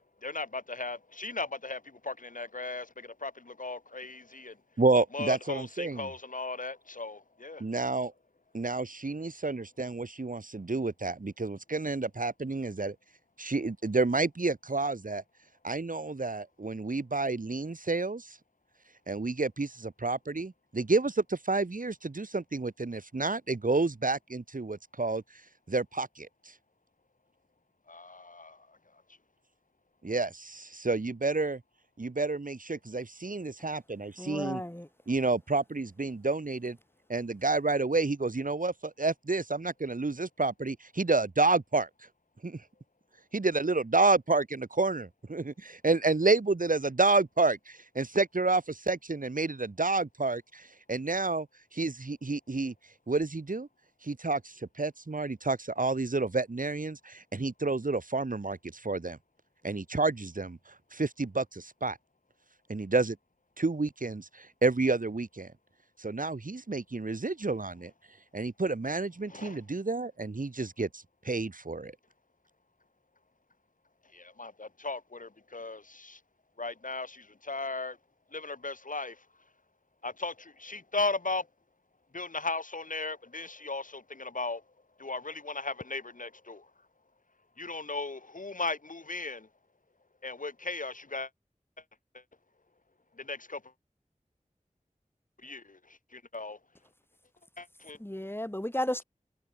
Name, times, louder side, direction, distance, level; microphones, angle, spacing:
voice 1, 0.2-4.6 5.1-7.7 27.9-28.8 69.3-69.6 74.1-76.2 76.6-78.0 78.3-79.2 80.0-81.5 82.1-84.6 85.0-86.7 87.6-89.5 90.2-91.3 92.1-92.2 93.2-93.6 95.4-96.6 97.6-98.0, left 3 dB, 75° left, 1.9 m, -37 dB
voice 2, 4.8-6.1 7.6-8.1 8.5-13.0 13.4-15.2 15.6-18.4 19.1-25.2 25.7-26.3 30.0-31.6 32.0-34.6 35.1-36.8 37.1-41.9 42.4-42.6 43.3-51.5 51.7-52.7 53.1-53.7 54.0-59.2 59.6-62.0 62.7-63.2 63.6-65.5 66.0-67.9 68.3-71.9, right 3 dB, 80° right, 2.3 m, -29 dB
voice 3, 34.2-34.9 98.0-99.0, left 1 dB, 15° left, 3.3 m, -33 dB
wide cardioid pair, 45°, 14 cm